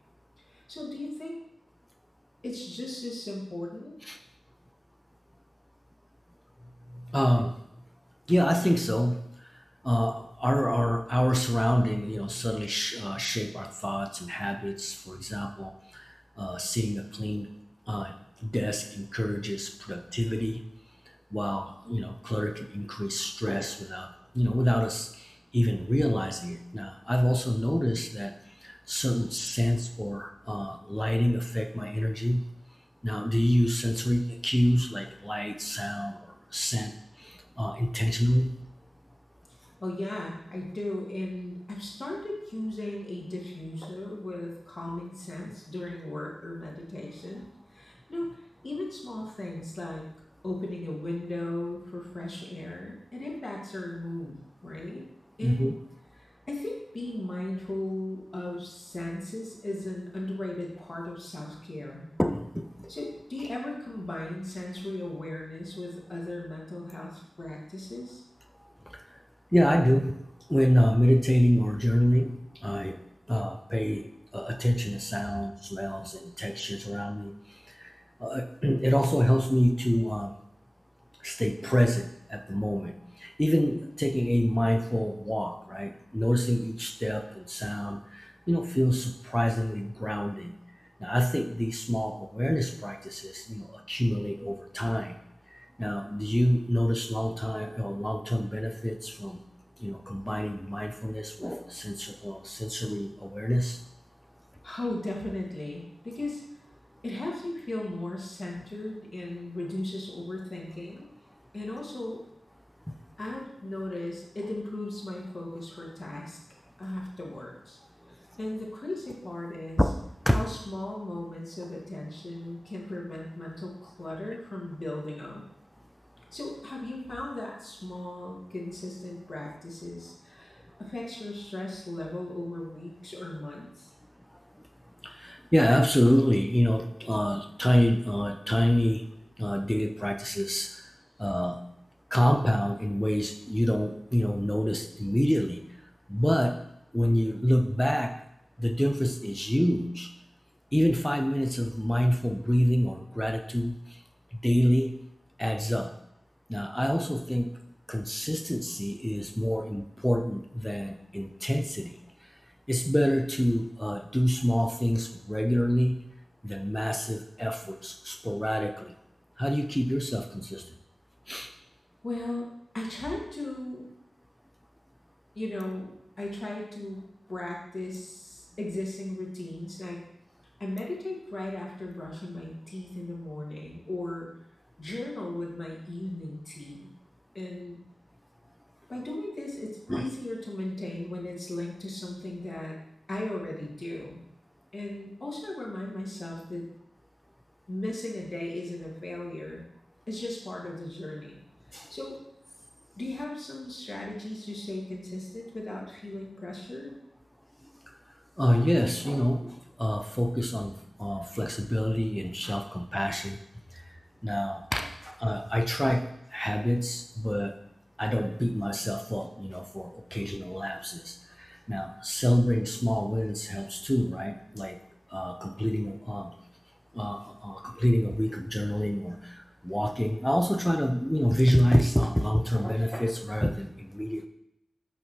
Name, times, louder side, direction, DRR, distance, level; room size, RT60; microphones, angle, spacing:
voice 1, 0.5-1.4 2.4-3.9 36.8-36.9 39.8-50.0 50.4-55.0 55.4-55.8 56.5-62.1 62.9-68.2 104.6-106.4 107.0-111.1 111.5-112.2 113.2-116.4 116.8-117.8 118.1-119.8 120.3-125.5 126.3-133.9 172.0-172.5 172.7-173.9 175.4-177.0 177.3-180.0 180.6-184.3 184.8-186.9 187.3-187.8 188.9-192.8 193.1-194.2 194.7-196.6 197.7-199.6 200.1-201.4 201.7-202.2 203.0-206.9, left 1 dB, 55° left, -2 dB, 2.1 m, -37 dB
voice 2, 7.1-7.6 8.3-9.2 9.8-16.1 16.4-17.5 17.9-18.2 18.4-20.6 21.3-28.4 28.6-32.4 33.0-36.2 36.5-36.9 37.2-38.5 43.8-43.9 55.4-55.7 62.2-62.9 68.9-69.0 69.5-70.2 70.5-73.0 73.3-74.1 74.3-77.3 77.8-77.9 78.2-80.3 81.2-90.6 91.0-95.2 95.8-99.4 99.8-103.8 119.8-119.9 120.3-120.4 135.0-139.0 139.4-140.7 141.2-141.6 142.1-145.6 146.1-146.6 146.9-148.1 148.6-150.1 150.7-153.8 154.4-155.0 155.4-155.9 156.5-157.5 157.9-162.0 162.7-166.0 166.4-168.9 169.4-170.6 171.3-171.5 189.9-190.1 201.7-201.9 208.4-210.7 211.0-213.4 214.2-216.1 216.3-217.5 218.0-224.8 225.1-226.3 226.9-234.3, equal, 5° left, 6 dB, 0.6 m, -27 dB
8.8 x 5.7 x 3.2 m, 0.83 s
cardioid pair, 40°, 0 cm